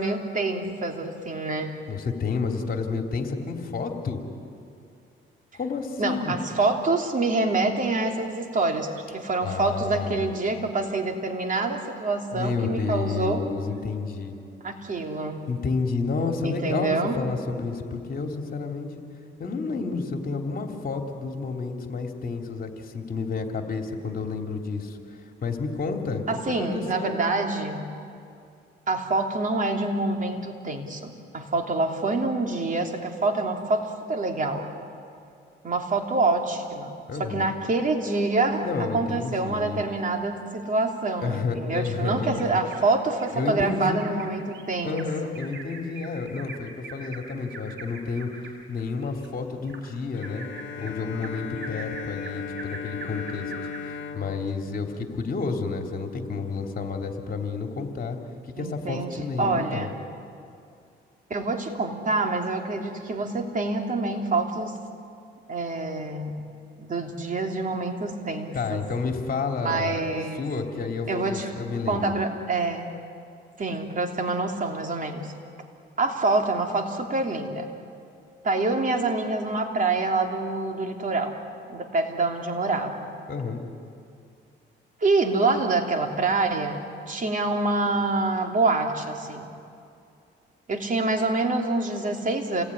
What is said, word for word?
meio tensas, assim, né? Você tem umas histórias meio tensas com foto? Como assim? Não, as fotos me remetem a essas histórias, porque foram fotos daquele dia que eu passei determinada situação Meu que me Deus, causou entendi. aquilo. Entendi. Nossa, legal Entendeu? você falar sobre isso, porque eu, sinceramente, eu não lembro se eu tenho alguma foto dos momentos mais tensos aqui, assim, que me vem à cabeça quando eu lembro disso. Mas me conta. Assim, na verdade, a foto não é de um momento tenso. A foto, ela foi num dia, só que a foto é uma foto super legal. Uma foto ótima. Só que naquele dia Não, aconteceu uma determinada situação, entendeu? Tipo, não que a, a foto foi fotografada num momento tenso. Eu, eu entendi, é, não, foi o que eu falei exatamente. Eu acho que eu não tenho nenhuma foto do dia, né? Ou de algum momento perto ali, tipo, daquele contexto. Mas eu fiquei curioso, né? Você não tem como lançar uma dessa pra mim e não contar o que, que essa foto te lembra. Olha, eu vou te contar, mas eu acredito que você tenha também fotos é, dos dias de momentos tensos. Tá, então me fala mas a sua, que aí eu, eu vou te eu contar pra, é, sim, pra você ter uma noção, mais ou menos. A foto é uma foto super linda. Tá eu e minhas amigas numa praia lá do, do litoral, perto de onde eu morava. Uhum. E do lado daquela praia tinha uma boate, assim. Eu tinha mais ou menos uns dezesseis anos.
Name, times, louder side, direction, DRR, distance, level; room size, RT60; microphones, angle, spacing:
voice 1, 0.0-1.7 6.0-13.4 14.6-15.4 16.4-17.2 26.3-27.9 28.9-34.7 35.6-36.9 37.2-45.3 58.6-60.0 61.3-64.8 65.5-66.3 66.8-68.8 69.6-70.4 71.1-71.5 71.9-72.9 73.6-75.3 76.0-77.7 78.4-81.4 81.7-83.1 85.0-89.5 90.7-92.6, right 3 dB, 40° right, 3 dB, 3.2 m, -26 dB
voice 2, 1.9-4.2 5.5-6.4 9.4-10.3 12.3-14.3 15.5-18.9 19.4-25.0 25.4-26.2 26.6-27.2 37.1-37.5 38.6-39.8 41.2-42.5 43.3-44.0 44.8-48.3 48.7-50.5 50.8-53.5 53.9-58.2 58.6-59.9 68.5-70.0 70.4-72.2 83.3-83.6, left 4 dB, 45° left, 3 dB, 3.1 m, -30 dB
Bird vocalization bird call bird song, 41.8-42.9 43.2-43.4 43.7-54.0 54.5-54.6 54.9-55.0, right 4 dB, 65° right, 5.8 m, -43 dB
Bowed string instrument, 50.1-55.8, left 6 dB, 75° left, 1.3 m, -37 dB
28.5 x 19.5 x 10.0 m, 2.4 s
cardioid pair, 90°, 20 cm